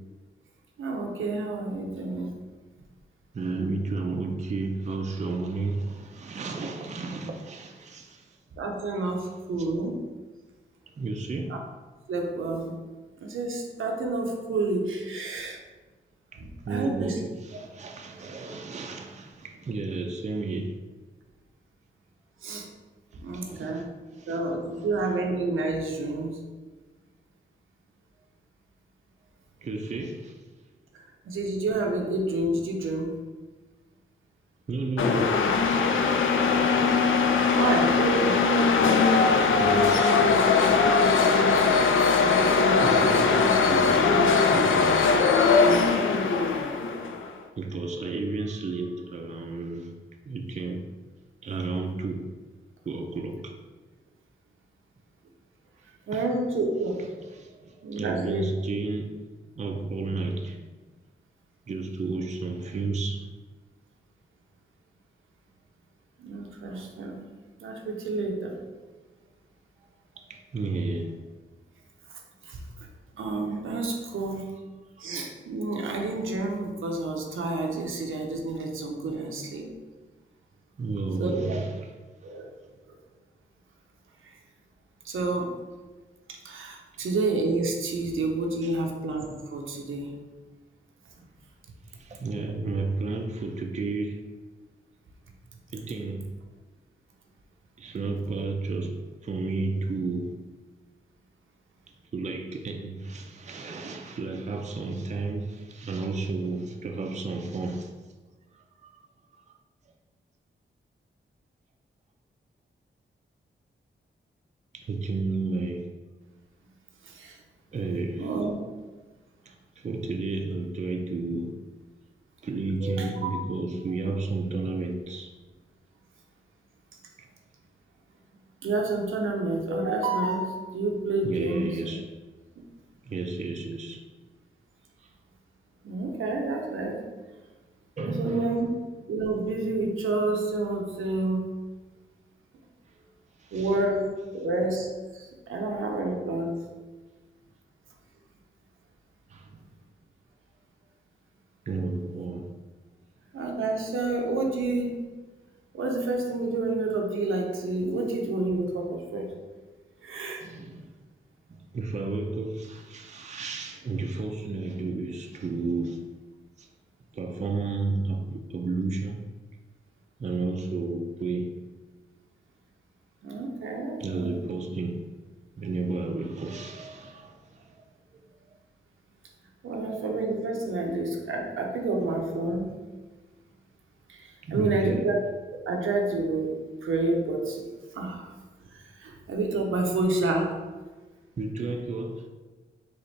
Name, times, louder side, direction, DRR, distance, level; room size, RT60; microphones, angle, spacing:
voice 1, 0.8-2.3 8.6-10.0 11.5-11.6 12.1-12.7 13.2-15.6 16.4-17.2 22.4-22.7 23.1-23.9 24.3-26.4 31.3-33.1 37.5-38.4 41.3-43.3 56.1-57.0 57.8-58.5 66.2-67.2 67.6-68.6 72.5-72.6 73.1-74.5 75.0-79.7 81.2-81.6 82.2-82.5 82.9-83.0 85.0-85.5 86.4-90.1 117.0-117.4 118.2-118.5 122.8-123.4 128.6-131.7 132.6-132.7 135.8-137.0 138.1-138.7 139.1-141.4 143.5-144.9 145.1-146.6 153.3-155.0 155.7-159.3 160.0-160.4 173.2-174.4 179.6-182.7 184.1-185.2 185.7-187.6 187.9-188.3 188.7-190.5, right 2 dB, 80° right, 2 dB, 0.6 m, -29 dB
voice 2, 3.3-8.4 9.6-9.7 11.0-11.6 16.3-20.7 23.3-24.4 24.7-24.9 29.6-30.4 34.7-36.2 39.1-41.0 42.8-45.1 47.6-49.9 50.3-50.9 51.4-52.3 52.9-53.6 56.1-56.3 57.3-59.2 59.6-60.7 61.7-63.3 70.2-71.2 75.0-75.1 80.8-81.9 86.9-87.0 88.6-88.7 92.0-94.2 95.7-96.3 97.8-100.3 102.1-107.9 108.5-109.0 114.7-115.9 117.7-118.3 119.5-121.5 122.4-125.3 127.2-127.3 131.2-132.1 133.0-134.0 135.0-135.1 138.0-138.7 143.4-143.8 149.3-149.6 151.7-152.5 160.4-160.9 161.6-166.0 166.6-166.7 167.1-169.3 170.2-171.5 174.0-175.0 175.6-177.8 184.4-185.1 191.4-192.3, right 3 dB, 35° right, 3 dB, 0.4 m, -32 dB
sound 1, 35.0-47.3, left 4 dB, 75° left, 0.4 m, -21 dB
4.2 x 2.4 x 3.1 m, 1.3 s
cardioid pair, 55°, 21 cm